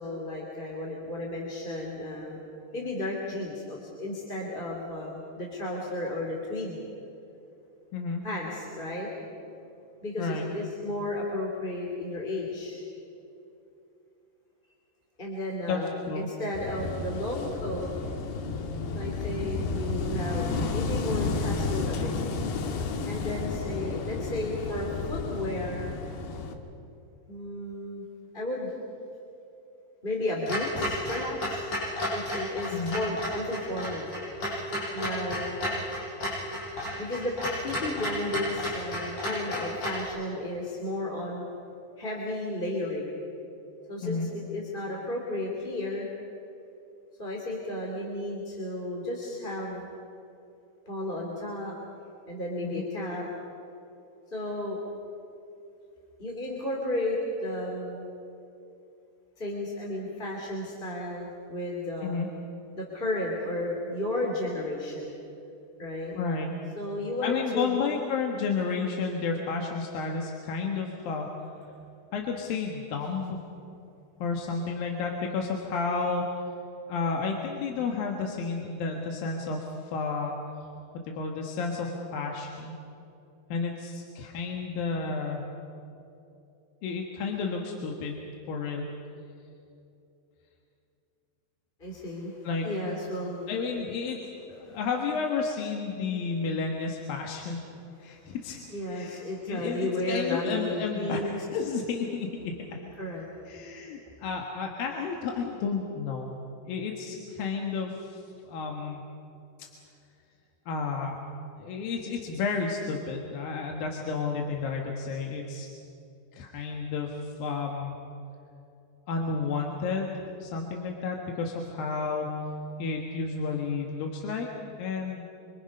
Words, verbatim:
like I want what I mentioned, uh, maybe dark jeans also, instead of uh, the trouser or the tweed Mm-hmm. pants, right? Because it Right. is more appropriate in your age. And then That's uh, true. instead of the long coat, I think we have maybe more casual a bit. And then say, let's say for footwear, mm, I would maybe a boots perhaps, which is more comfortable. Now, because the P P branding's um, kind of fashion is more on heavy layering. So since Mm-hmm. it, it's not appropriate here, so I think uh, you need to just have polo on top and then maybe a cap. So you incorporate um, things, I mean, fashion style with uh, Mm-hmm. the current or your generation, right? Right. So you I want mean, well, to, my current generation, their fashion style is kind of, uh, I could say, dumb or something like that because of how uh, I think they don't have the same the, the sense of uh, what they call the sense of fashion, and it's kind of it, it kind of looks stupid for real. I see. Like, Yeah, so I mean, it's have you ever seen the millennials fashion? It's yes, it's it, uh, it- you it's wear kind of em- baggy jeans, embarrassing. Yeah. correct. Uh, I, I, I don't I don't know. I- It's kind of um uh it's it's very stupid. Uh, that's the only thing that I could say. It's kind of um unwanted, something like that, because of how it usually looks like, and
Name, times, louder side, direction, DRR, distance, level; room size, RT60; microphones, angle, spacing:
voice 1, 0.0-2.4 2.7-6.8 8.2-9.1 9.4-9.6 10.0-12.8 15.2-17.9 18.9-22.1 23.0-25.9 27.3-28.1 28.3-28.7 30.0-31.7 32.1-34.1 34.9-35.7 37.0-37.4 37.6-41.5 42.0-43.2 43.9-46.1 47.2-49.9 50.9-51.7 52.3-53.3 54.3-54.8 56.2-58.1 59.4-62.3 62.7-65.2 65.8-66.2 66.8-67.8 91.8-93.5 94.6-94.8 98.0-98.4 98.7-101.4 103.0-103.3, left 1 dB, 15° left, -2 dB, 2.5 m, -33 dB
voice 2, 7.9-8.2 10.2-10.5 15.7-15.8 16.1-16.3 32.7-33.0 44.0-44.3 52.6-52.8 62.0-62.3 66.2-66.5 67.2-71.3 72.1-73.4 74.2-76.2 76.9-80.4 81.0-82.7 83.5-85.4 86.8-88.2 88.5-88.9 92.4-92.7 93.5-94.2 94.5-97.6 98.0-98.6 98.9-102.5 103.5-106.3 106.7-109.0 110.7-111.2 111.6-115.7 116.3-117.9 119.1-122.3 122.8-124.5 124.8-125.3, left 4 dB, 70° left, 1 dB, 3.1 m, -31 dB
Wind / Waves surf, 16.5-26.5, left 3 dB, 90° left, 3.5 m, -32 dB
Clock, 30.5-40.1, left 1 dB, 50° left, 8.4 m, -32 dB
26.0 x 26.0 x 5.5 m, 2.7 s
omnidirectional pair, 4.4 m